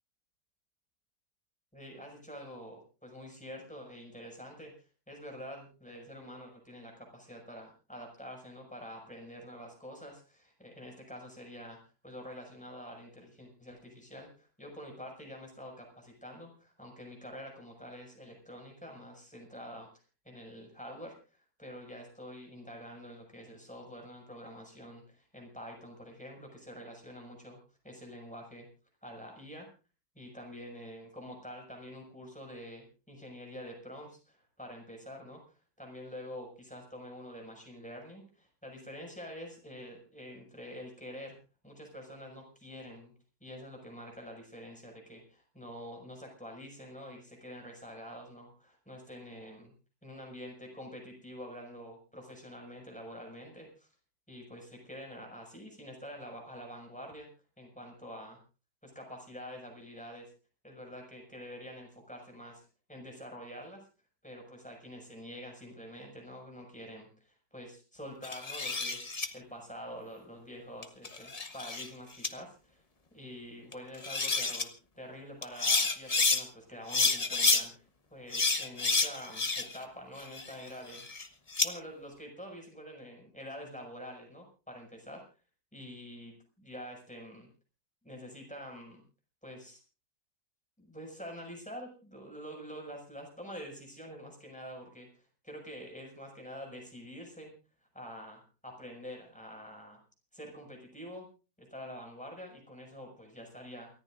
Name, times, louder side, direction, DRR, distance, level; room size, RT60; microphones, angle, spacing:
voice 1, 1.7-4.7 5.1-19.9 20.2-27.6 27.8-28.7 29.0-29.7 30.1-35.4 35.8-41.4 41.6-43.1 43.4-49.7 50.0-53.9 54.3-57.3 57.6-58.4 58.8-60.3 60.6-63.8 64.2-72.8 73.1-74.7 75.0-77.8 78.1-81.0 81.6-85.2 85.7-87.5 88.0-89.0 89.4-89.8 90.8-97.5 97.9-100.0 100.3-101.3 101.6-103.9, equal, 5° left, 1 dB, 6.3 m, -47 dB
sound 1, 68.2-69.3 70.8-71.9 72.2-72.3 73.7-73.8 74.0-74.6 75.4-76.4 76.9-77.6 78.3-79.8 80.2-81.7, left 3 dB, 25° left, 1.1 m, -29 dB
28.5 x 14.5 x 2.6 m, 0.33 s
omnidirectional pair, 1.9 m